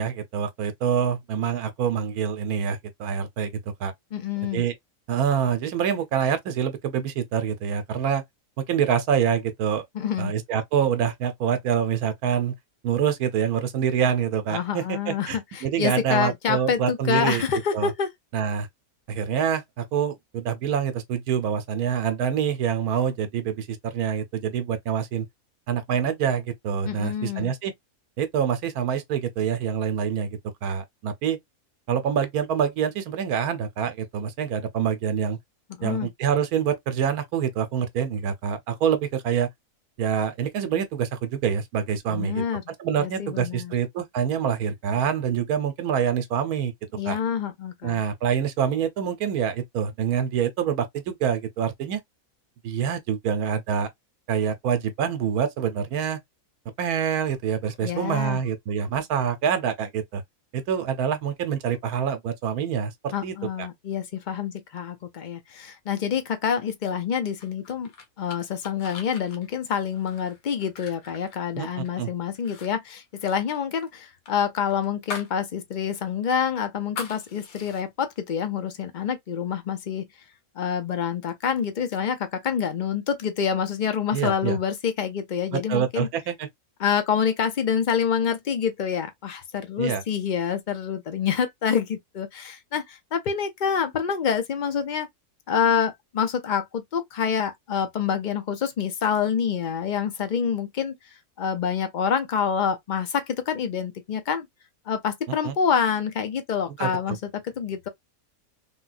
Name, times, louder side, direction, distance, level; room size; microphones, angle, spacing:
voice 1, 0.0-3.5 3.8-3.9 4.4-4.7 5.1-8.2 8.6-9.8 10.2-12.5 12.8-17.4 17.7-17.9 18.3-18.7 19.1-25.3 25.7-27.7 28.2-31.4 31.9-35.4 35.8-39.5 40.0-46.7 47.0-47.2 47.8-52.0 52.6-53.9 54.3-56.2 56.8-60.2 60.5-63.7 71.5-72.1 84.1-84.6 85.5-86.5 89.8-90.0 105.4-105.6 106.7-107.2, right 8 dB, 80° right, 1.2 m, -26 dB
voice 2, 4.1-4.6 9.9-10.3 14.5-18.1 26.8-27.5 35.8-36.1 42.1-42.6 43.0-43.7 46.9-48.0 57.8-58.4 63.1-67.9 68.2-80.1 80.6-86.1 86.8-95.1 95.5-100.9 101.4-104.5 104.9-107.9, left 7 dB, 55° left, 0.5 m, -27 dB
sound 1, 67.4-72.0 72.3-72.7 72.9-75.4 75.7-75.8 76.3-77.8, left 5 dB, 75° left, 1.3 m, -41 dB
3.6 x 2.2 x 2.5 m
omnidirectional pair, 1.6 m